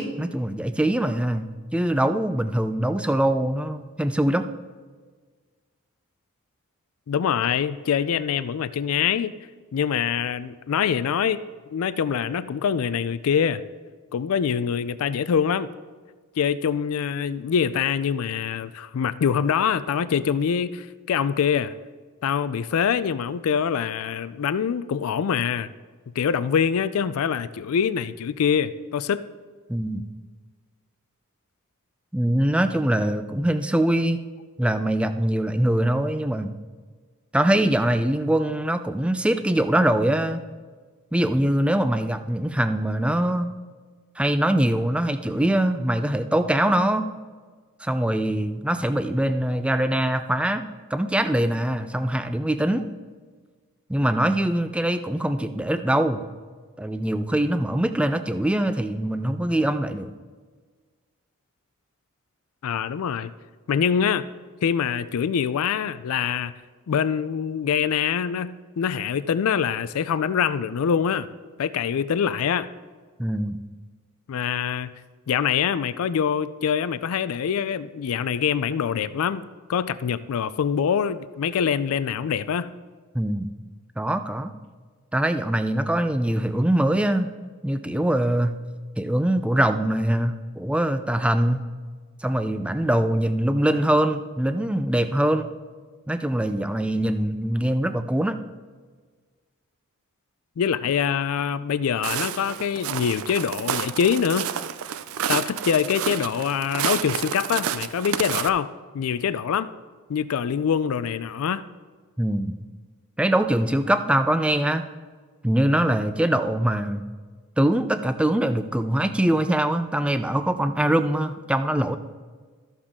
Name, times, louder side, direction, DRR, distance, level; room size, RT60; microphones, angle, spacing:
voice 1, 0.0-4.5 29.7-30.1 32.1-34.2 34.6-36.5 37.3-40.4 41.1-43.5 44.2-47.1 47.8-50.6 50.9-52.9 53.9-56.2 56.8-60.1 73.2-73.6 83.1-83.5 84.0-84.5 85.1-87.3 87.6-88.6 89.0-91.6 92.2-95.5 96.1-98.4 112.2-112.6 113.2-114.8 115.4-117.0 117.6-122.0, right 1 dB, 5° right, 10 dB, 0.4 m, -23 dB
voice 2, 7.1-9.3 9.7-11.4 11.7-13.6 14.1-15.7 16.4-21.7 22.2-25.7 26.2-29.2 62.6-63.3 63.7-64.2 64.6-66.6 66.9-71.3 71.6-72.7 74.3-74.9 75.3-82.7 100.6-104.5 105.3-108.7 108.9-109.7 110.1-111.6, left 7 dB, 70° left, 15 dB, 0.4 m, -24 dB
Walk footsteps, 102.0-108.5, right 9 dB, 65° right, 0.4 m, -29 dB
13.0 x 7.2 x 3.6 m, 1.5 s
head